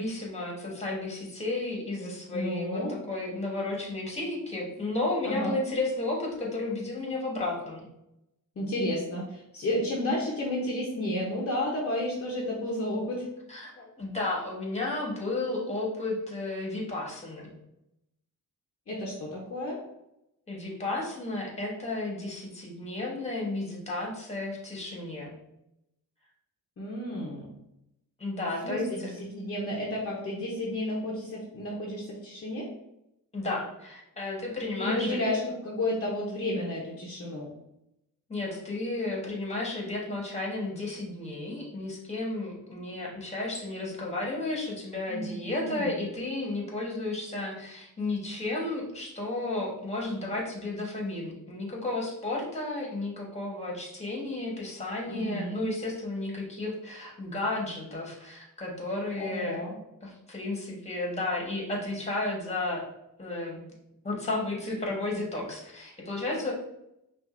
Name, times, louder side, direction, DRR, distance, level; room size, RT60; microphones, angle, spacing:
voice 1, 0.0-7.9 13.5-17.5 20.5-25.3 28.2-29.1 33.3-35.2 38.3-59.6 60.0-62.8 63.2-63.6 64.0-66.5, left 2 dB, 20° left, -2 dB, 1.2 m, -33 dB
voice 2, 2.3-2.9 5.2-5.5 8.6-13.3 18.9-19.8 26.8-27.5 28.6-32.7 34.8-37.5 45.1-46.0 55.1-55.6 59.2-59.7, left 1 dB, 40° left, -4 dB, 0.8 m, -32 dB
5.8 x 2.6 x 2.5 m, 0.84 s
cardioid pair, 110°, 36 cm